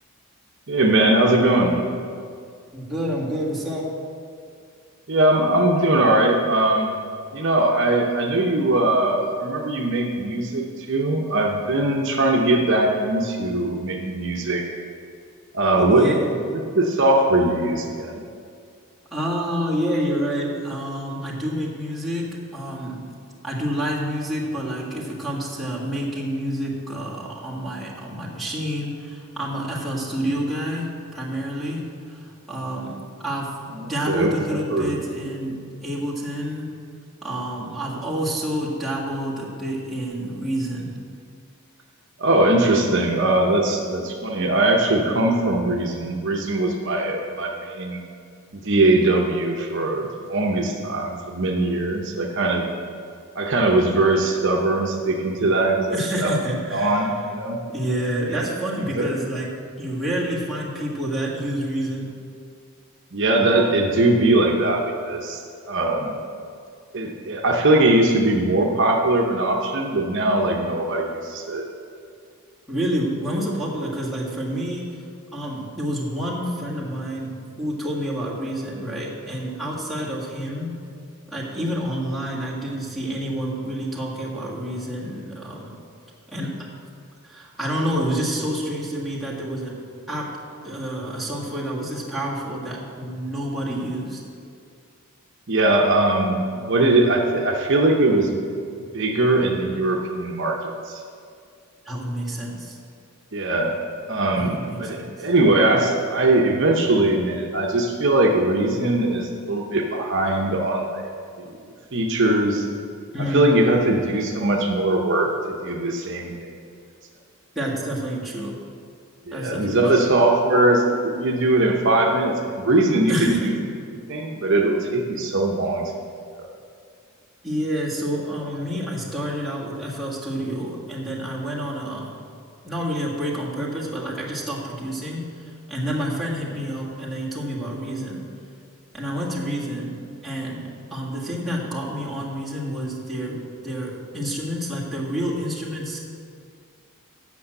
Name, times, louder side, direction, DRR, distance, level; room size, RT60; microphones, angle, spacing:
voice 1, 0.7-1.8 5.1-6.9 7.3-14.6 15.5-16.1 16.7-18.1 33.8-34.9 42.2-48.0 48.5-52.6 53.4-56.3 56.7-57.6 58.3-58.4 58.9-59.1 63.1-65.4 65.7-66.1 66.9-71.7 95.5-96.4 96.7-98.3 98.9-100.6 100.9-101.0 103.3-103.7 104.1-111.1 111.9-112.6 113.2-116.5 119.3-123.3 124.1-125.9 126.4-126.5, right 2 dB, 55° right, 1 dB, 0.8 m, -20 dB
voice 2, 2.7-3.9 15.7-16.3 19.1-23.0 23.4-33.0 33.2-33.5 33.9-36.7 37.2-40.9 55.9-57.1 57.7-59.5 59.8-62.1 72.7-75.0 75.3-80.7 81.3-85.8 86.3-86.7 87.2-89.8 90.1-90.3 90.6-94.2 101.9-102.8 104.3-105.1 113.1-113.5 117.6-118.5 119.3-120.1 123.1-123.5 127.4-132.1 132.6-138.2 138.9-139.9 140.2-146.0, equal, ahead, -5 dB, 1.7 m, -28 dB
8.5 x 6.2 x 7.8 m, 2.3 s
head